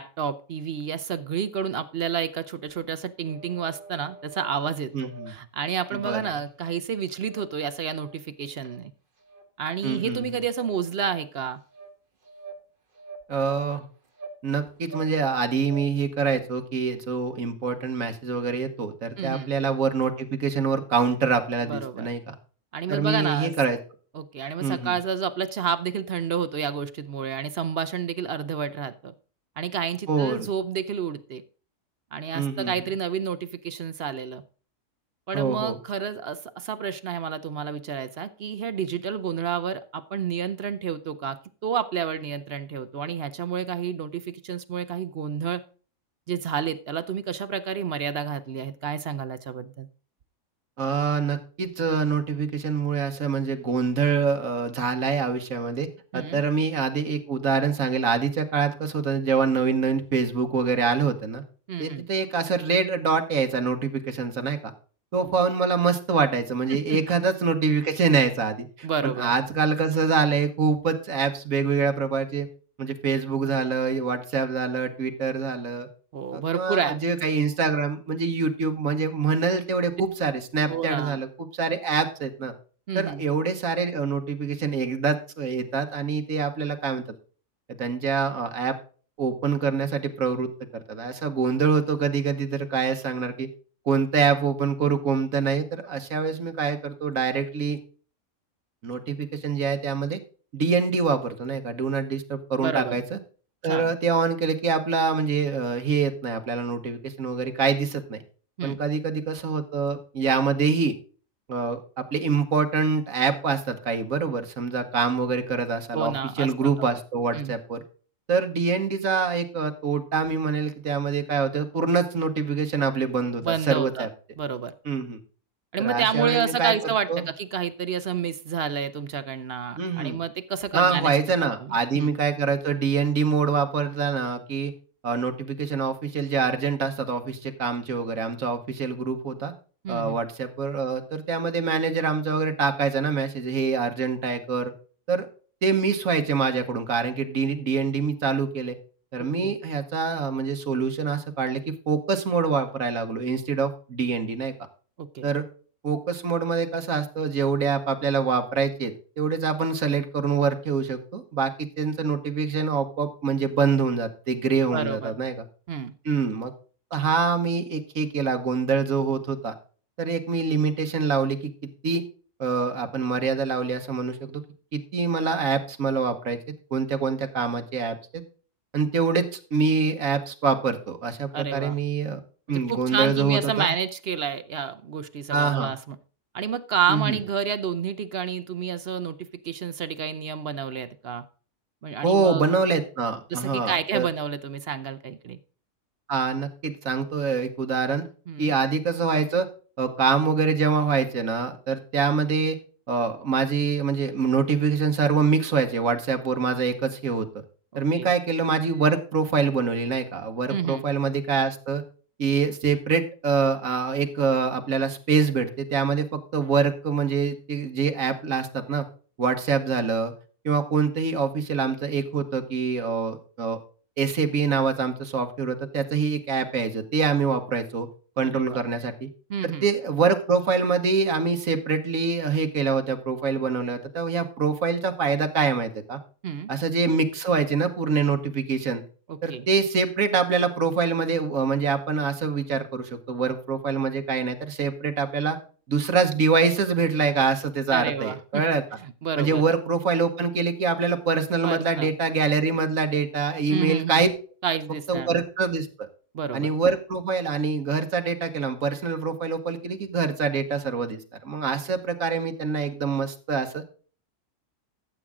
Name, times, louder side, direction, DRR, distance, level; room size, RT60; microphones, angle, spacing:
voice 1, 0.0-8.9 9.6-11.6 19.2-19.5 21.6-22.1 22.7-23.5 24.1-29.1 29.6-31.4 32.1-34.4 35.3-45.6 46.3-49.9 56.1-56.4 61.7-62.1 66.7-67.0 68.8-69.3 76.1-77.0 80.7-81.2 82.9-83.2 102.6-103.0 103.6-103.9 108.6-108.8 115.9-116.7 117.3-117.5 123.4-124.1 124.4-124.7 125.7-131.1 131.4-132.1 139.8-140.2 149.2-149.5 155.0-155.3 164.7-165.1 165.7-165.9 181.3-181.8 182.5-186.0 186.3-191.2 191.8-192.6 193.3-195.4 198.3-198.5 207.7-208.1 210.5-210.8 228.2-228.6 229.3-229.7 236.2-236.5 239.1-239.5 247.7-248.5 248.8-249.5 251.4-251.9 253.5-254.0 254.4-255.2 256.1-256.5, right 8 dB, 55° right, 12 dB, 0.8 m, -29 dB
sound 1, 3.3-4.5 4.9-5.3 5.7-6.8 7.2-7.5 7.8-8.2 8.6-8.8 9.2-9.4 9.8-10.0 10.3-10.7 11.0-11.2 11.7-11.9 12.2-12.6 12.9-13.6 14.1-14.4 14.7-15.1 15.4-15.8, right 4 dB, 40° right, 1.5 m, -44 dB
voice 2, 4.9-5.3 5.9-6.2 9.8-10.4 13.3-13.8 14.4-22.4 22.9-23.8 24.6-24.9 30.1-30.5 32.3-32.9 35.3-35.8 50.8-55.9 56.1-61.4 61.8-64.7 65.1-72.5 72.8-75.9 76.3-82.5 82.9-87.0 87.8-88.8 89.2-90.5 90.9-93.5 93.9-97.8 98.8-100.2 100.5-103.2 103.6-108.2 108.6-110.9 111.5-117.8 118.3-124.1 124.8-125.2 125.8-126.7 127.1-127.2 129.8-130.2 130.7-134.7 135.0-139.5 139.9-144.7 145.1-145.3 145.6-148.8 149.1-154.5 155.2-155.4 155.8-165.5 166.0-166.5 166.9-169.5 170.0-172.0 172.4-174.4 174.7-176.4 176.7-178.2 178.7-182.2 182.5-183.7 185.3-185.7 186.9-187.2 192.0-194.1 196.1-198.0 198.4-199.5 199.8-202.6 202.9-207.3 207.7-211.8 212.2-218.8 219.2-220.1 220.4-223.6 224.0-227.9 228.2-229.1 229.4-236.0 236.5-238.8 239.2-245.4 245.7-248.6 249.1-254.1 254.9-255.7 256.3-263.6, right 5 dB, 75° right, 7 dB, 1.6 m, -25 dB
14.0 x 7.3 x 3.7 m, 0.40 s
omnidirectional pair, 1.4 m